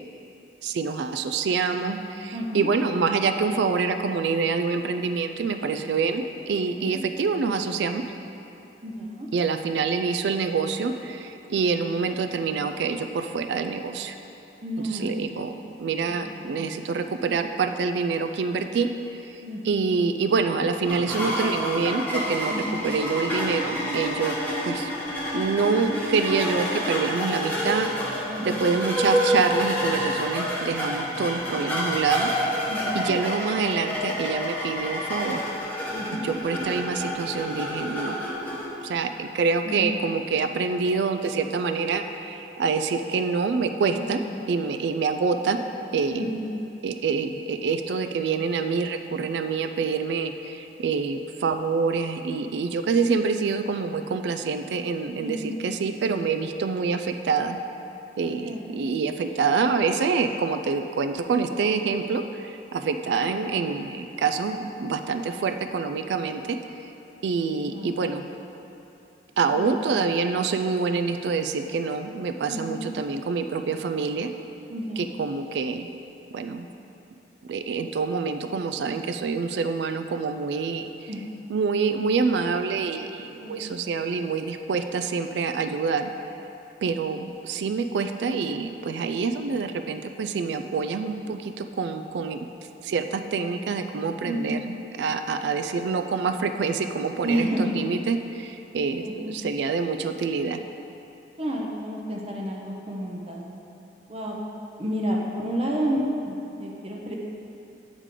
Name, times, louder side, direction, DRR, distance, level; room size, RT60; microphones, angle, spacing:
voice 1, 0.6-8.0 9.3-14.2 14.8-15.5 15.8-18.9 19.2-19.3 19.6-24.3 24.6-24.9 25.3-27.9 28.4-32.3 32.9-35.4 36.1-38.2 38.8-44.2 44.5-45.6 45.9-46.3 46.8-57.6 58.2-66.6 67.2-68.3 69.4-74.3 75.0-75.9 76.3-76.7 77.5-81.1 81.5-86.1 86.8-92.5 92.8-100.6, right 5 dB, 65° right, 7 dB, 0.3 m, -26 dB
voice 2, 2.3-2.7 6.8-7.0 8.8-9.3 14.6-15.3 16.1-16.7 19.5-19.8 22.5-22.8 28.3-28.7 32.7-33.1 35.9-36.2 39.7-40.0 43.9-44.5 46.1-46.5 55.2-55.5 58.4-58.9 67.6-68.0 69.5-69.8 72.4-72.8 74.7-75.2 81.1-81.2 83.4-83.7 94.2-94.6 97.2-97.8 99.0-99.3 101.4-103.4 104.1-104.4 104.8-106.3 106.6-107.2, equal, 35° right, -2 dB, 0.6 m, -31 dB
sound 1, 20.9-38.6, equal, 10° left, 0.9 m, -28 dB
8.1 x 4.9 x 3.7 m, 2.9 s
head